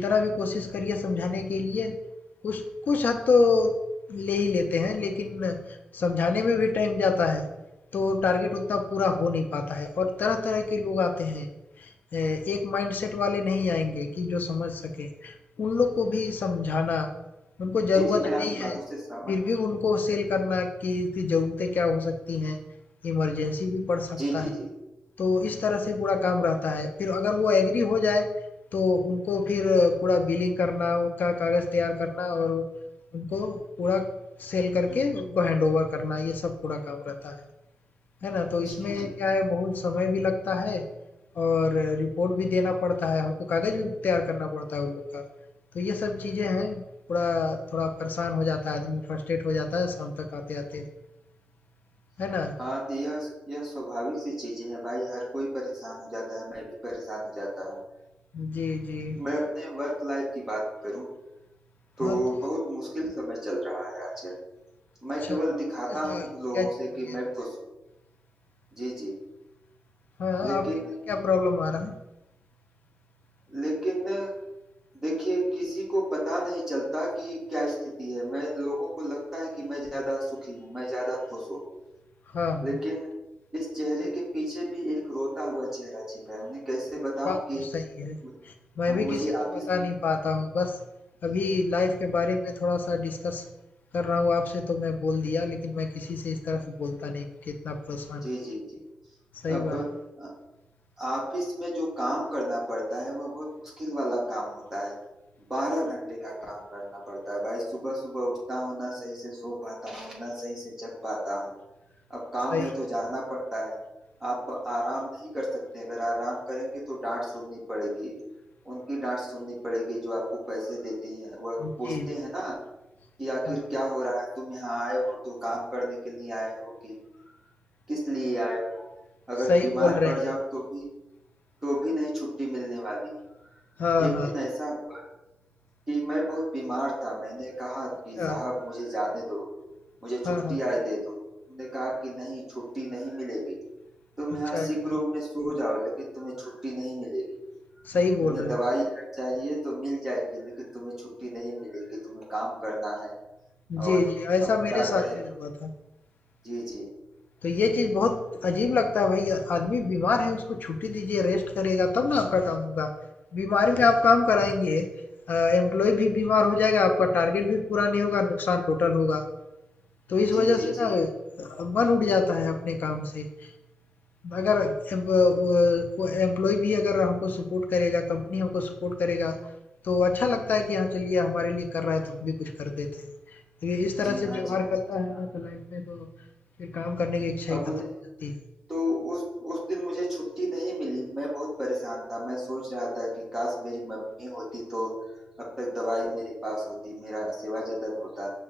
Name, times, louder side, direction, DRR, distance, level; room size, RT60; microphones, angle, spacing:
voice 1, 0.0-1.9 2.4-3.7 4.1-5.6 5.9-7.5 7.9-11.5 11.8-17.1 17.6-18.8 19.3-22.6 23.0-24.5 25.2-28.3 28.7-32.6 33.1-34.1 34.4-37.4 38.2-40.8 41.4-45.2 45.7-46.8 47.1-50.8 52.2-52.5 58.3-59.2 62.0-62.5 65.3-65.4 66.0-66.3 66.5-66.7 67.1-67.2 70.2-70.7 71.1-71.9 82.3-82.8 87.2-88.2 88.5-89.3 89.7-90.8 91.2-93.4 93.9-98.2 99.4-99.8 112.5-112.7 121.6-122.1 123.5-123.6 129.5-130.2 133.8-134.3 138.2-138.4 140.3-140.6 144.5-144.7 147.9-148.5 153.7-155.7 157.4-162.9 163.3-164.9 165.3-169.2 170.1-171.1 171.4-173.5 174.2-179.4 179.8-183.0 183.3-186.1 186.6-187.6 188.2-188.4, left 4 dB, 75° left, 5 dB, 0.4 m, -26 dB
voice 2, 17.9-19.3 24.2-24.7 34.9-35.0 38.6-39.1 52.6-57.8 59.2-61.1 62.0-64.4 65.0-67.5 68.7-69.1 70.4-70.9 73.5-74.3 74.9-81.6 82.6-83.1 83.5-87.7 88.2-88.4 88.9-89.8 91.3-91.4 98.2-98.8 99.5-99.9 100.2-100.3 101.0-103.5 103.8-104.9 105.5-111.5 112.1-113.7 114.2-118.1 118.6-122.6 123.2-126.9 127.9-128.8 129.3-130.9 131.6-133.1 134.0-135.0 135.9-139.4 140.0-141.0 141.5-143.6 144.2-147.4 148.2-153.1 153.8-154.0 154.4-155.2 156.4-156.9 170.3-170.9 184.0-184.6 185.1-185.2 187.5-187.8 188.7-194.9 195.4-198.3, equal, 15° right, -5 dB, 1.3 m, -32 dB
5.7 x 2.1 x 3.7 m, 0.96 s
wide cardioid pair, 130°, 3 cm